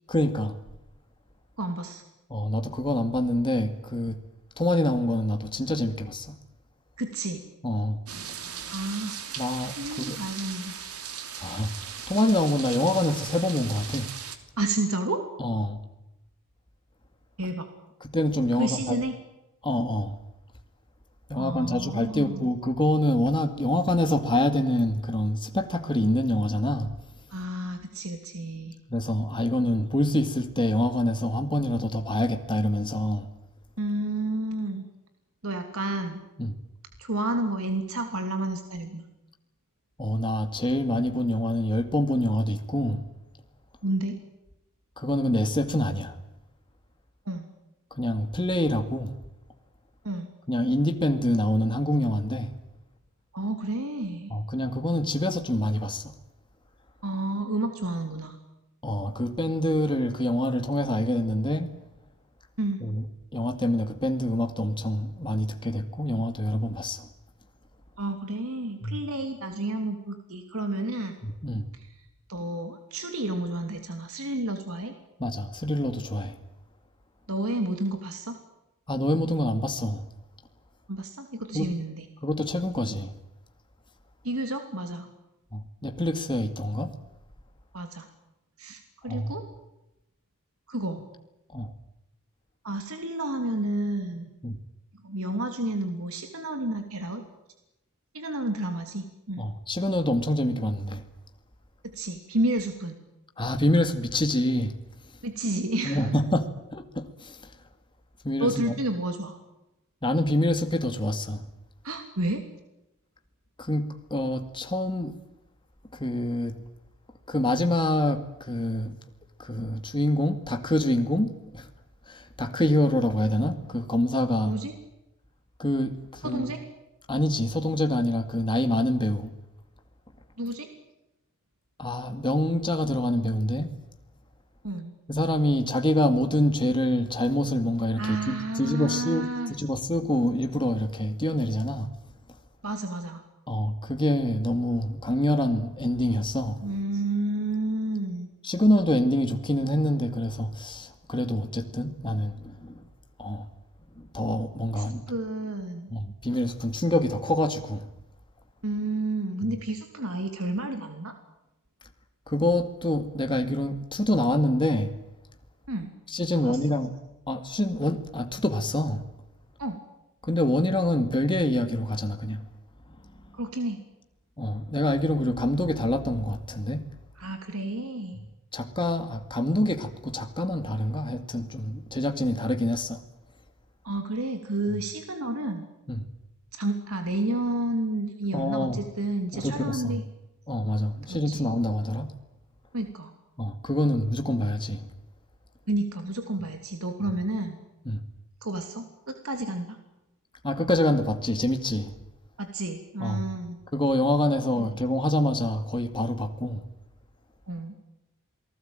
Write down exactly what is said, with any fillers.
그니까. 그거 안 봤어. 어, 나도 그건 안 봤는데 그 토마디 나온 거는 나도 진짜 재밌게 봤어. 그치? 어, 아, 나 그, 봐야겠네. 아, 토마디 나온 건 나 영화관에서 세 번 본 것 같아. 아, 진짜로? 어, 대박. 그때는 좀 그 영화관 갈, 시즌에? 어, 어, 영화관 자주 갈 아, 때였고, 그거는 워낙 영화관에서 봐야 되는 그런 스펙타클이 있는 영화잖아. 아, 그치, 그치. 그래서 아, 이거는 볼 수 있을 때 영화관에서 한 번이라도 더 봐야겠다 이러면서. 음, 너 약간 음. 좋아하는 거 N차 관람하는 스타일이구나. 어, 나 제일 많이 본 영화는 열 번 본 영화도 있고, 뭔데? 그거는 근데 에스에프는 아니야. 응, 그냥 플레이라고, 응. 그냥 인디밴드 나오는 한국 영화인데, 어, 그래. 어, 그냥 그거는 집에서 좀 많이 봤어. 아, 음악 좋아하는구나. 어, 그 밴드를 그 영화를 통해서 알게 됐는데, 응. 그 영화 때문에 그 밴드 음악도 엄청 많이 듣게 됐고, 영화도 여러 번 봤어. 아, 그래. 플레이 나중에 한번 볼게. 그러면은 응, 너 추리 이런 거 좋아한다 했잖아. 스릴러 좋아해? 맞아. 스릴러도 좋아해. 너의 모든 거 봤어? 아, 너의 모든 건 안 봤어. 안 봤어? 이것도 그, 재밌는데. 그것도 최근 거지. 비교적? 맞아. 어, 넷플릭스에 있던가? 맞아. 어, 그리고 그거. 어, 아, 스릴러 하면은 응, 이거 영화 중에는 뭐 시그널이나 겟아웃? 시그널은 드라마지. 응. 어, 시그널도 엄청 재밌게 봤는데. 그치. 비밀의 숲은. 아, 비밀의 숲 미치지. 미치지. 비밀의 너 둘 숲, 중에 뭐가 좋아? 나는 비밀의 숲이 더 좋았어. 왜? 그, 어, 처음, 그, 그 마지막 그, 그 주인공? 다크 주인공? 다크 히어로라고 해야 되나? 그 검사가, 누구지? 그, 그, 서동재? 아니지. 서동재가 아니라 그 나이 많은 배우. 누구지? 아, 명자가 들어가는 배우인데. 응. 그 사람이 자기가 모든 죄를, 잘못을 뭔가 이렇게 뒤- 뒤집어 쓰, 아, 뒤집어 쓰고 일부러 이렇게 뛰어내리잖아. 맞아, 맞아. 어, 그게 너무 강렬한 엔딩이었어. 음, 시그널도 엔딩이 좋기는 했는데, 그래서 그래도 어쨌든 나는 어, 더 뭔가 숲은, 어, 비밀의 숲은 충격이 더 커가지고. 음, 근데 비숲은 아예 결말이 났나? 그것도 내가 알기로는 이도 나왔는데 응, 시즌 봤어? 일이랑 아 시즌 일, 아 이도 봤어. 어, 근데 일이랑은 별개의 이야기로 가잖아 그냥. 그렇긴 해. 어, 내가 알기로는 그리고 감독이 달랐던 것 같은데. 아, 그래. 작가 아, 감독이 같고 작가만 다른가? 하여튼 좀 제작진이 다르긴 했어. 아, 그래. 그 시그널은 응. 장, 아, 내년이었나? 어, 어쨌든 이제 나도 들었어. 촬영한대. 어, 맞아. 시즌 이 들었지. 나온다고 하더라. 그러니까. 어, 그거는 무조건 봐야지. 그러니까 무조건 봐야지. 너 응. 그러면은 응. 그거 봤어? 끝까지 간다. 아, 끝까지 갔는데 봤지. 재밌지. 맞지? 어, 음, 그거 영화관에서 개봉하자마자 거의 바로 봤고. 음.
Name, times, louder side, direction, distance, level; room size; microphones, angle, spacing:
voice 1, 0.1-0.6 2.3-4.2 4.6-6.3 7.6-8.0 9.4-10.2 11.4-11.7 12.1-14.1 15.4-15.8 18.0-19.0 19.6-20.2 21.3-26.9 28.9-33.3 36.4-36.5 40.0-43.0 45.0-46.2 47.9-49.1 50.5-52.5 54.3-56.1 58.8-61.7 62.8-63.1 63.3-67.1 68.8-69.0 71.2-71.7 75.2-76.4 78.9-80.0 81.5-81.7 82.2-83.1 85.5-86.9 89.0-89.4 91.5-91.7 94.4-94.6 99.4-101.0 103.4-104.7 105.8-107.4 108.2-108.8 110.0-111.4 113.6-115.1 115.9-116.6 117.3-119.0 119.4-121.7 122.1-124.6 125.6-126.5 127.1-129.3 131.8-133.7 135.1-141.9 143.5-146.7 148.4-152.9 153.2-153.5 154.0-155.0 155.9-157.9 162.3-164.9 166.1-166.9 167.3-169.0 170.2-172.4 174.4-176.8 178.5-183.0 185.9-186.0 188.3-188.8 189.3-190.0 190.5-192.1 193.4-194.9 197.9-198.0 200.4-201.9 203.0-203.2 203.7-206.6, left 1 dB, 20° left, 2.2 m, -26 dB
voice 2, 1.6-2.0 7.0-7.4 8.7-9.2 9.8-10.7 14.6-15.2 17.4-17.7 18.6-19.2 21.4-22.4 27.3-28.8 33.8-34.9 35.4-36.2 37.0-39.0 43.8-44.2 47.2-47.5 50.0-50.3 53.3-54.4 57.0-58.4 62.6-62.8 68.0-71.1 71.7-71.9 72.3-74.9 77.3-78.4 80.9-82.1 84.2-85.1 87.7-88.1 88.6-89.4 90.7-91.0 92.6-94.3 95.0-97.2 98.1-99.4 101.8-103.0 105.2-106.1 108.4-109.4 111.8-112.4 124.5-124.7 126.2-126.6 130.4-130.7 134.6-134.9 138.0-139.5 142.6-143.2 146.6-148.3 154.7-155.9 158.6-161.1 165.7-165.9 166.3-166.6 169.6-169.8 173.3-173.8 177.2-178.2 183.8-185.7 186.5-190.0 191.1-191.4 192.7-193.1 195.7-197.6 198.4-199.8 202.4-203.6 204.6-204.7 207.5-207.8, right 1 dB, 70° right, 3.0 m, -30 dB
sound 1, 8.1-14.4, right 8 dB, 85° right, 3.1 m, -38 dB
28.5 x 19.5 x 9.1 m
head